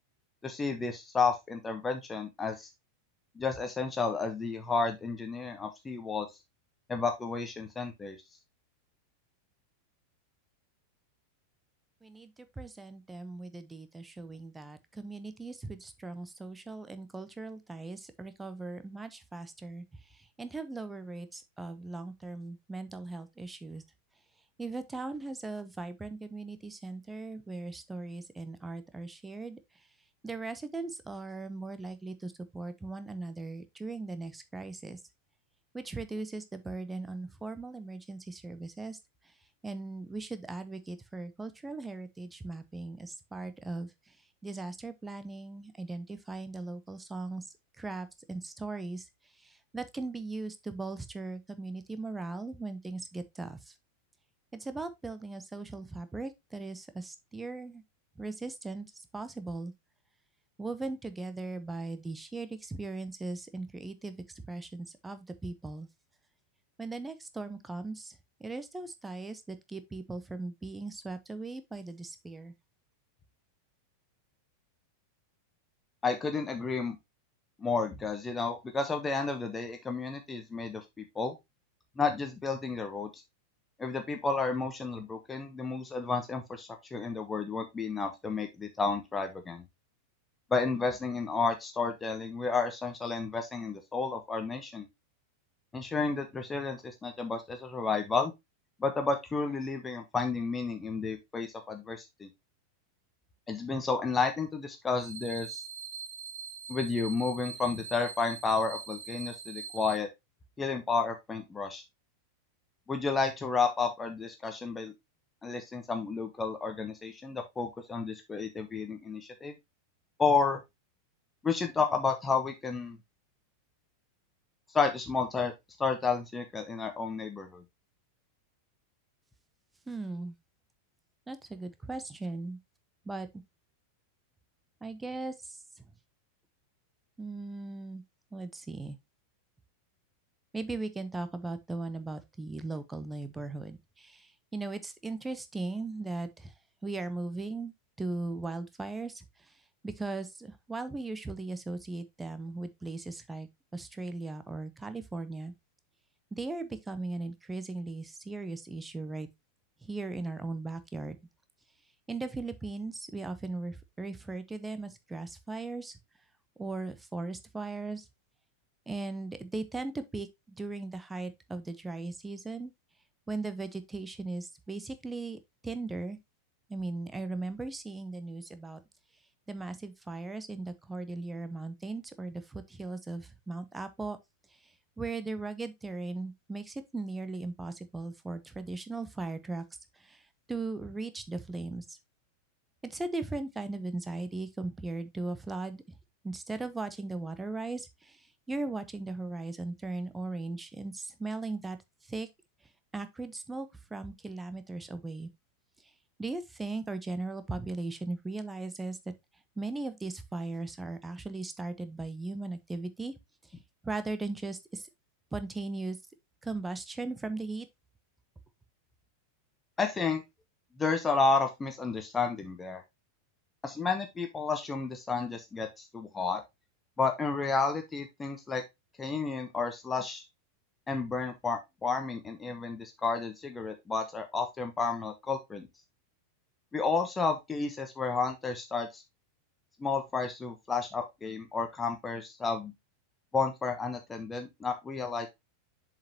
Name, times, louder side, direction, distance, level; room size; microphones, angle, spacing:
voice 1, 0.4-2.7 3.4-6.3 6.9-8.2 76.0-77.0 77.6-81.4 82.0-83.1 83.8-89.6 90.5-94.9 95.7-98.3 98.8-102.3 103.5-105.6 106.7-110.1 110.6-111.8 112.9-114.9 115.4-119.5 120.2-120.6 121.4-123.0 124.7-125.5 125.8-127.6 219.8-220.2 220.8-222.8 223.6-226.4 227.0-228.6 229.0-230.2 230.9-235.7 236.7-239.0 239.8-242.7 243.3-245.3, left 4 dB, 15° left, 1.1 m, -31 dB
voice 2, 12.0-19.8 20.1-23.8 24.6-29.6 30.2-35.0 35.7-39.0 39.6-43.9 44.4-47.4 47.8-49.1 49.4-53.7 54.5-57.8 58.2-58.9 59.1-59.7 60.6-65.9 66.8-72.5 129.9-130.3 131.3-132.6 133.1-133.3 134.8-135.8 137.2-138.0 138.3-139.0 140.5-146.5 146.8-147.7 148.0-149.2 149.8-155.5 156.3-159.3 159.8-161.2 162.1-166.0 166.6-168.0 168.9-172.7 173.3-176.2 176.7-178.8 179.5-184.2 185.0-189.6 190.0-190.2 190.5-192.0 192.8-195.8 196.2-198.2 198.5-201.8 202.1-202.3 202.9-205.3 206.2-209.1 209.6-213.1 213.8-214.9 215.3-216.0 216.4-217.7, right 3 dB, 10° right, 0.9 m, -38 dB
sound 1, 105.0-110.0, right 6 dB, 55° right, 1.3 m, -43 dB
7.3 x 5.1 x 3.0 m
figure-of-eight pair, 90°, 0 cm